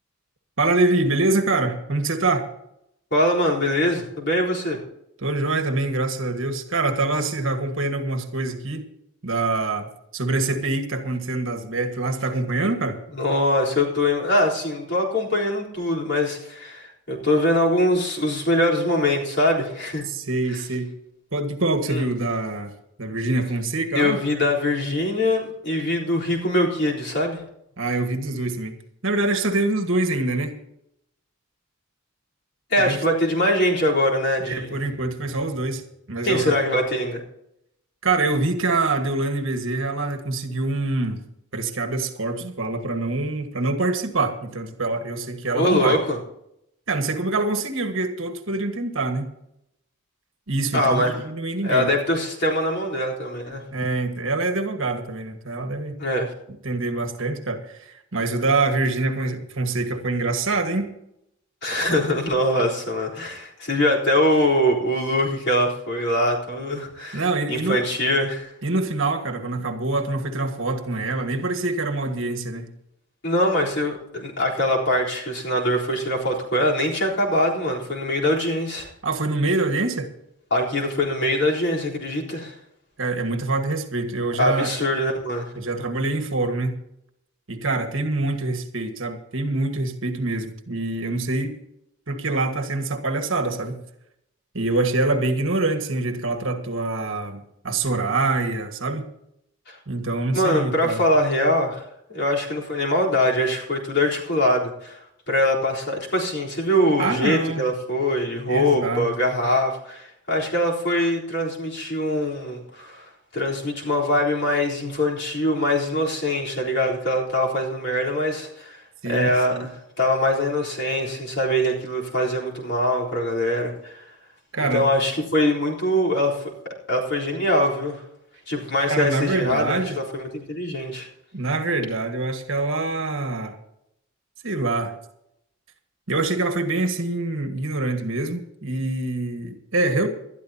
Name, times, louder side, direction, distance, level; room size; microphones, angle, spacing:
voice 1, 0.6-2.5 5.2-8.8 9.2-9.9 10.1-13.0 20.1-20.9 21.3-22.7 23.0-24.2 27.8-28.8 29.0-30.5 32.8-33.0 34.4-36.6 38.0-41.2 41.5-46.0 46.9-49.3 50.5-51.9 53.7-56.0 56.6-60.9 67.1-67.8 68.6-72.7 79.0-80.1 83.0-84.7 85.5-86.8 87.5-91.5 92.1-93.8 94.5-99.1 99.9-101.0 107.0-107.6 108.5-109.1 119.0-119.7 124.5-124.9 128.9-130.0 131.3-133.5 134.4-134.9 136.1-140.1, right 2 dB, 60° right, 1.7 m, -25 dB
voice 2, 3.1-4.8 13.1-20.1 20.5-20.6 21.9-22.0 23.9-27.4 32.7-34.8 36.2-37.2 45.5-46.2 50.7-51.2 51.6-53.6 56.0-56.3 61.6-68.5 73.2-78.9 80.5-82.5 84.4-85.5 99.7-99.8 100.3-101.8 102.1-105.0 105.3-118.8 119.0-119.7 120.0-124.0 124.6-128.0 128.5-131.1, left 1 dB, 50° left, 3.9 m, -23 dB
20.5 x 12.5 x 2.9 m
head